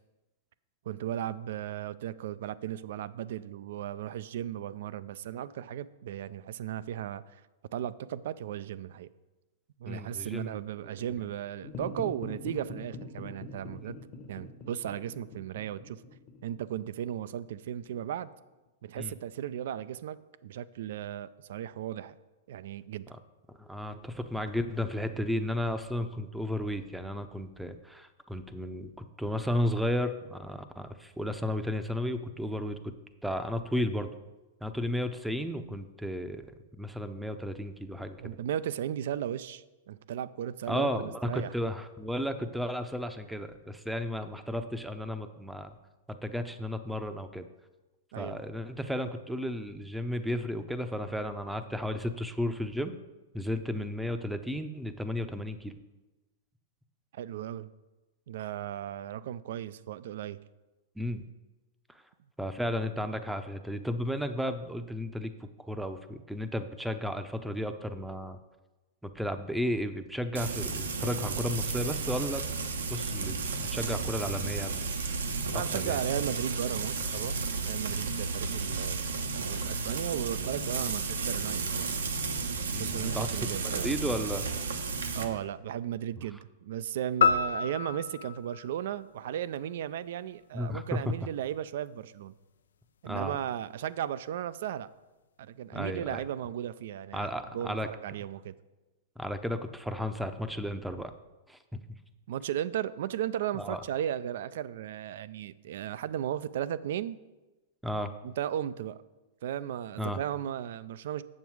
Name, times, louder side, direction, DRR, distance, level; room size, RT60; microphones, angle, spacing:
voice 1, 0.9-7.4 7.7-9.1 9.8-13.9 14.3-16.0 16.4-18.3 18.8-22.1 22.5-23.1 38.2-41.5 48.1-48.4 57.1-57.7 58.3-60.4 75.5-77.4 77.6-79.0 79.4-81.9 82.7-83.9 85.1-92.3 93.0-94.9 95.4-98.5 102.3-107.2 108.2-109.0 109.4-111.2, right 10 dB, 65° right, 17 dB, 0.4 m, -36 dB
voice 2, 9.9-10.9 19.0-19.1 23.6-32.9 33.2-34.1 34.6-38.4 40.7-45.7 46.2-47.5 48.2-52.9 53.3-55.7 61.0-61.2 62.4-65.3 65.6-68.4 69.0-72.4 72.9-74.8 75.7-76.0 82.7-84.5 90.5-91.0 93.0-93.4 95.7-96.2 97.1-97.9 99.2-101.1 101.5-101.8 103.5-103.8 107.8-108.1 110.0-110.2, equal, 5° right, 9 dB, 0.6 m, -33 dB
sound 1, 11.6-18.2, left 3 dB, 30° left, 1.0 m, -44 dB
Frying (food), 70.3-85.2, right 4 dB, 85° right, 1.0 m, -33 dB
sound 2, 87.2-89.7, left 5 dB, 85° left, 0.4 m, -29 dB
7.4 x 6.8 x 4.7 m, 1.1 s
hypercardioid pair, 120°, 0 cm